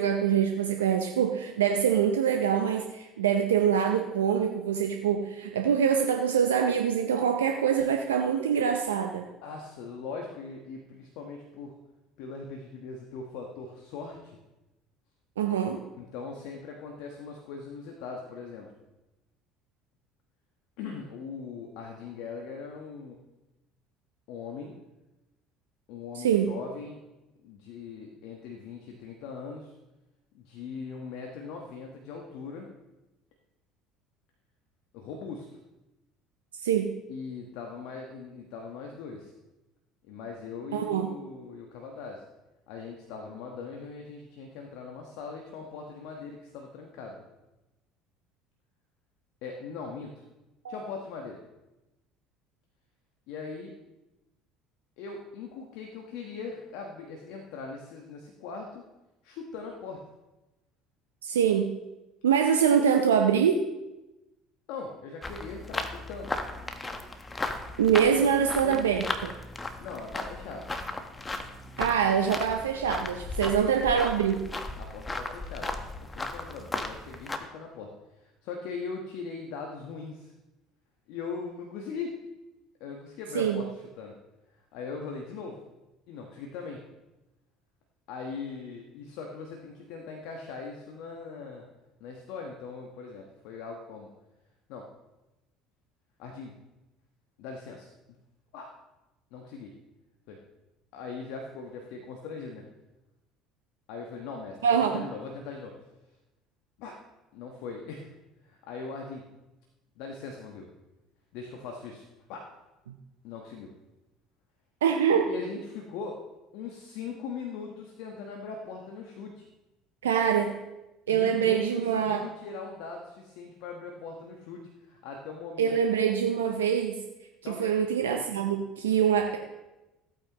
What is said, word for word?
jogar com gente que você conhece, tipo, deve ser muito legal, mas deve ter um lado cômico, você, tipo, é porque você tá com seus amigos, então qualquer coisa vai ficar muito engraçada. Nossa, lógico, e, e principalmente por pelo R P G de mesa ter o fator sorte, Uhum. então sempre acontecem umas coisas inusitadas. Por exemplo, o Ardyn Gallagher era um homem, um homem Sim. jovem de entre vinte e trinta anos, de um metro e noventa de altura, robusto. Sim. E tava mais, e tava nós dois. E mais eu e Uhum. o, e o Cavadaz. A gente estava numa dungeon e a gente tinha que entrar numa sala e tinha uma porta de madeira que estava trancada. É, não, minto. Tinha uma porta de madeira. E aí eu encuquei que eu queria abrir, entrar nesse, nesse quarto chutando a porta. Sim. Mas você não tentou abrir? Não, eu já queria entrar chutando. Mesmo ela estando aberta? Não, ela tá fechada. Ah, ela já estava fechada. Tipo, vocês não tentaram abrir. A porta tá fechada. Não tem problema. Eu cheguei chutando a porta. Só que aí eu tirei dados ruins. E eu não consegui. Eu não consegui abrir a porta Sim. chutando. Aí eu rolei de novo. E não consegui também. Aí. E só que você tem que tentar encaixar isso na, na história. Então, por exemplo, foi algo como. Não. Ardyn, dá licença. Ah, não consegui. Aí já, ficou, já fiquei constrangido, né? Aí eu falei, não, mestre, vou tentar de Uhum. novo, vou tentar de novo. Pá, não foi. Aí o Ardyn, dá licença, meu Deus. Deixa que eu faço isso. Pá, não conseguiu. E a gente ficou uns cinco minutos tentando abrir a porta no chute. Cara, eu lembrei de Ninguém uma. conseguiu tirar um dado suficiente para abrir a porta no chute. Até o Eu momento. lembrei de uma vez que Não, foi muito engraçado. Que uma.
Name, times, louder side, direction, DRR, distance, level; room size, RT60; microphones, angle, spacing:
voice 1, 0.0-9.3 15.4-15.8 26.1-26.5 36.6-36.9 40.7-41.1 50.6-50.7 61.2-61.7 62.2-63.6 67.8-69.3 71.8-74.4 83.3-83.6 104.6-105.0 114.8-115.3 120.0-120.6 121.1-122.2 125.6-127.0 127.4-129.4, right 8 dB, 90° right, 4 dB, 0.6 m, -24 dB
voice 2, 9.4-11.7 12.2-14.4 15.9-18.7 20.8-23.2 24.3-24.7 25.9-27.0 27.4-29.7 30.3-32.7 34.9-35.5 37.1-39.3 40.0-42.2 42.7-47.2 49.4-50.2 50.7-51.4 53.3-53.8 55.0-58.8 59.2-60.0 64.7-66.4 68.0-68.8 69.8-70.7 73.4-73.5 73.9-74.0 74.8-80.3 81.1-82.2 82.8-84.2 84.7-85.6 86.1-86.9 88.1-91.7 92.0-94.1 94.7-94.9 96.2-96.6 97.4-97.9 98.5-98.8 99.3-99.7 100.3-100.4 100.9-102.7 103.9-105.8 106.8-107.0 107.3-108.1 108.4-109.3 110.0-110.7 111.3-112.5 113.2-113.7 115.3-116.2 116.5-119.4 121.1-125.8 127.4-127.7, left 5 dB, 70° left, 2 dB, 1.3 m, -40 dB
sound 1, 65.2-77.4, left 2 dB, 20° left, 1.2 m, -36 dB
15.5 x 8.8 x 3.0 m, 1.0 s
hypercardioid pair, 65°, 0 cm